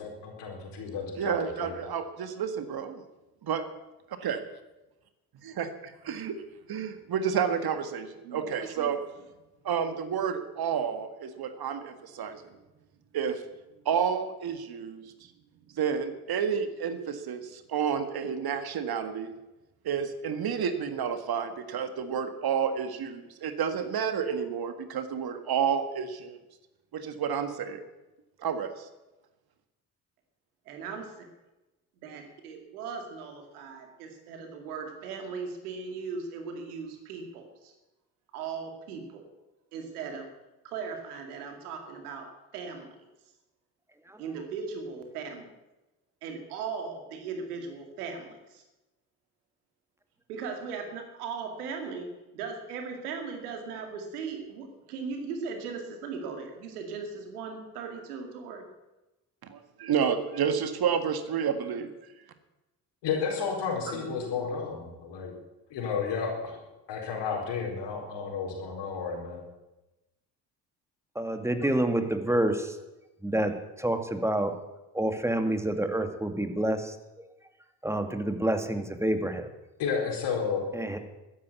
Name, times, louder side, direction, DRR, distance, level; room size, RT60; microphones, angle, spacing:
voice 1, 0.0-1.8 63.0-65.4 65.7-66.6 66.9-69.4 79.8-80.6, left 6 dB, 65° left, 1 dB, 4.3 m, -32 dB
voice 2, 1.2-3.0 3.4-3.6 4.2-4.4 5.4-6.4 6.7-9.0 9.6-12.4 13.1-13.4 13.8-15.0 15.7-19.3 19.8-26.4 26.9-27.8 28.4-28.8 59.4-61.9, right 7 dB, 55° right, 9 dB, 1.8 m, -30 dB
voice 3, 8.2-8.9 30.7-31.1 32.0-37.7 38.3-39.3 39.7-40.3 40.6-42.9 44.2-45.5 46.2-48.6 50.3-58.6 63.9-64.6, right 5 dB, 85° right, 4 dB, 2.4 m, -38 dB
voice 4, 71.2-72.8 73.2-73.5 73.8-74.5 74.9-77.0 77.8-79.5 80.7-81.0, right 1 dB, 5° right, 7 dB, 2.3 m, -28 dB
13.5 x 10.5 x 8.4 m, 1.0 s
hypercardioid pair, 50°, 44 cm